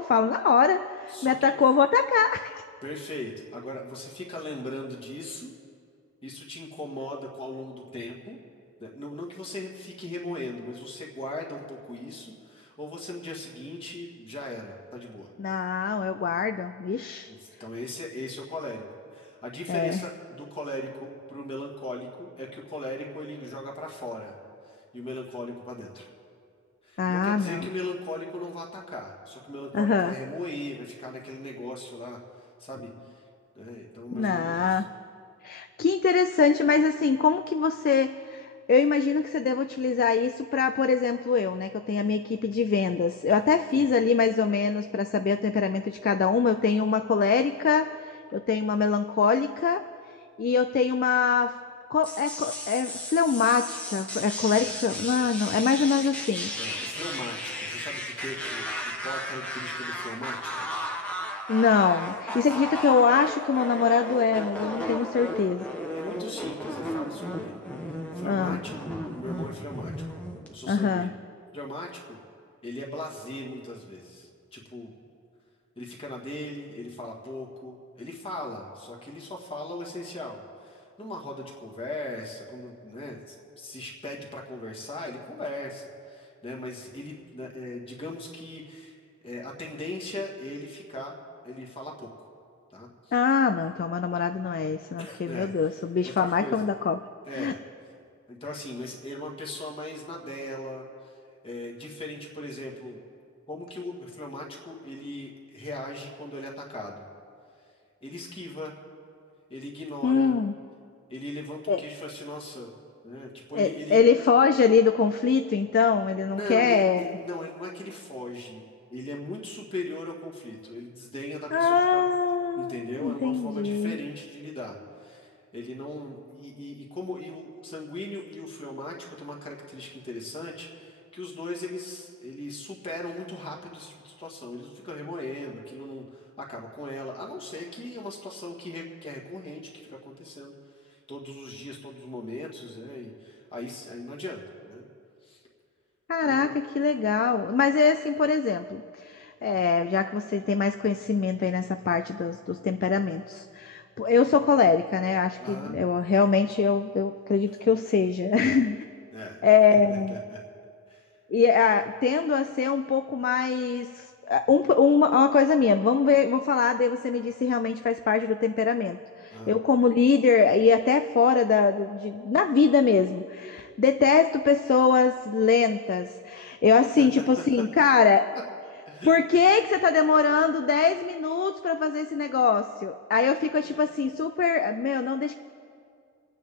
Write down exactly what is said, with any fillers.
falo na hora. Me atacou, vou atacar. Perfeito. Agora, você fica lembrando disso, isso te incomoda com ao longo do tempo, né? Não, não que você fique remoendo, mas você guarda um pouco isso, ou você no dia seguinte já era, tá de boa? Não, eu guardo. Ixi. Então esse, esse é o colérico. A diferença é. do colérico pro melancólico é que o colérico ele joga para fora e o melancólico para dentro. Ah, não quer dizer não. que o melancólico não vai atacar, só que o melancólico uhum. vai remoer, vai ficar naquele negócio lá, sabe? É, então, não. Que interessante, mas assim, como que você... Eu imagino que você deve utilizar isso para, por exemplo, eu, né, que eu tenho a minha equipe de vendas. Eu até fiz ali mais ou menos para saber o temperamento de cada uma. Eu tenho uma colérica, eu tenho uma melancólica e eu tenho uma é, é fleumática, é colérica, não, não, é mais ou menos assim. É, fleumática, você sabe o que é qual a característica do fleumática? Não, e você acredita que eu acho que o meu namorado é, mas eu não tenho certeza. É muito simples, eu falo isso aí. Fleumático, ah. meu irmão é fleumático, eu sou sanguíneo. Fleumático, ele é blasé muitas vezes, tipo, ele fica na dele, ele fala pouco, ele fala, só que ele só fala o essencial. Numa roda de conversa, quando né, se pede para conversar, ele conversa, né, mas ele, é, digamos que é, a tendência é ele ficar, ele fala pouco. Tá? Ah, não, então meu namorado não é esse, não, porque, é, meu Deus, o bicho fala mais como da cobra. É. Então, assim, mas ele é uma pessoa mais na dela, é, diferente, por exemplo, como que o fleumático ele reage quando ele é atacado. Ele esquiva, ele ignora, hum. ele levanta o queixo e fala assim, nossa... Né? Tipo, ele, ele... ele foge ali do conflito, então? Ele não, não quer... Ele, não, não é que ele foge, ele é muito superior ao conflito, ele desdenha da pessoa ah, que tá, entendeu? Entendi. É uma forma diferente de lidar. Ele não... E, e, e como e o sanguíneo e o fleumático tem uma característica interessante, que os dois, eles, eles superam muito rápido esse tipo de situação. Eles não ficam remoendo, aquilo não acaba com ela, a não ser que é uma situação que, re, que é recorrente, que fica acontecendo todos os dias, todos os momentos, né? E aí, aí não adianta, né? Caraca, que legal! Mas é assim, por exemplo, é, já que você tem mais conhecimento aí nessa parte dos, dos temperamentos, eu sou colérica, né? Acho que ah. eu realmente eu, eu acredito que eu seja. É. é, e a, tendo a ser um pouco mais um, uma, uma coisa minha. Vamos ver, vamos falar. Daí você me disse se realmente faz parte do temperamento. Ah. Eu como líder e até fora da de, na vida mesmo, detesto pessoas lentas. Eu assim, tipo assim, cara. Por que que você tá demorando dez minutos para fazer esse negócio? Aí eu fico tipo assim, super... Meu, não deixa...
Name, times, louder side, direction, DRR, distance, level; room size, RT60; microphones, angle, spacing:
voice 1, 0.0-2.6 15.4-17.3 19.7-20.0 27.0-27.7 29.7-30.1 34.1-34.9 35.4-49.8 50.4-51.6 51.9-56.5 61.5-65.7 68.2-68.6 70.7-71.1 93.1-97.0 97.3-97.5 110.0-110.5 111.7-111.8 113.5-117.1 121.5-124.0 146.1-158.8 159.4-160.1 161.3-178.3 179.0-185.3, left 6 dB, 45° left, 10 dB, 0.3 m, -23 dB
voice 2, 1.1-1.6 2.8-5.5 6.2-8.4 8.8-15.3 17.3-18.8 19.1-24.3 24.6-26.1 26.8-33.1 33.5-34.8 43.7-43.9 54.5-54.8 56.6-58.6 59.0-60.5 62.4-62.6 65.9-67.5 68.1-69.9 70.5-71.2 71.5-72.2 72.6-74.9 75.7-89.0 89.2-91.2 91.4-92.3 92.7-93.1 95.0-95.5 96.0-96.6 97.2-97.6 98.3-101.1 101.4-103.0 103.5-107.0 108.0-108.7 109.5-110.3 111.1-112.7 113.0-114.0 116.3-118.6 118.9-122.0 122.6-140.5 140.8-144.4 144.7-144.8 145.2-145.4 146.2-146.5 155.4-155.7 159.1-159.4 159.9-160.4 160.9-161.1 169.3-169.6 177.0-177.1 178.8-179.1 183.6-183.8, left 1 dB, 30° left, 0 dB, 1.8 m, -38 dB
sound 1, 52.0-70.5, left 1 dB, 5° left, 1.0 m, -35 dB
27.0 x 9.3 x 3.6 m, 2.3 s
head